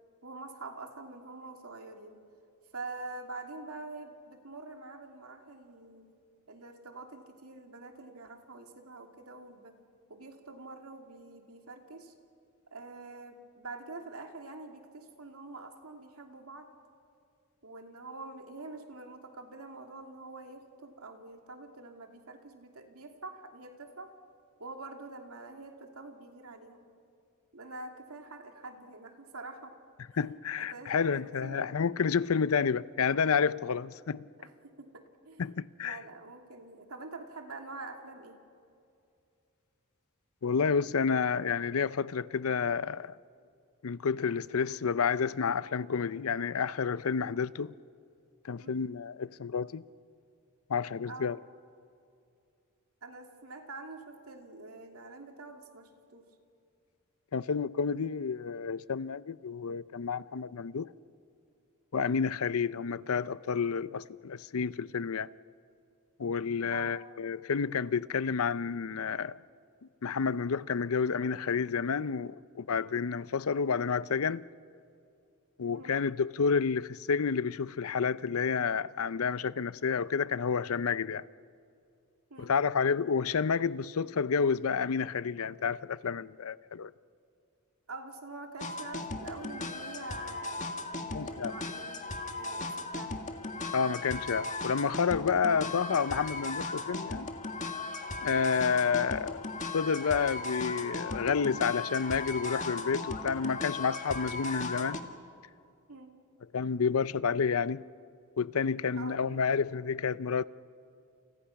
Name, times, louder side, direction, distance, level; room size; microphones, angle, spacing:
voice 1, 0.2-2.2 2.7-6.1 6.5-9.8 10.1-12.1 12.7-16.7 17.6-24.1 24.6-26.9 27.5-29.8 30.6-31.8 34.4-35.5 35.8-38.4 48.6-48.8 51.1-51.4 53.0-56.3 62.0-62.3 66.7-67.0 75.7-76.0 82.3-82.6 87.9-93.3 98.2-98.5 105.9-106.2 108.9-109.6, right 3 dB, 85° right, 2.7 m, -46 dB
voice 2, 30.2-34.3 35.4-36.0 40.4-43.1 43.8-47.7 48.4-49.8 50.7-51.4 57.3-60.9 61.9-65.3 66.2-69.4 70.0-74.5 75.6-81.2 82.4-86.9 91.1-91.6 93.7-97.3 98.2-99.4 99.7-105.0 106.5-107.8 108.4-110.4, left 6 dB, 75° left, 0.6 m, -30 dB
sound 1, 88.6-105.0, left 2 dB, 35° left, 1.8 m, -37 dB
29.0 x 29.0 x 5.9 m
head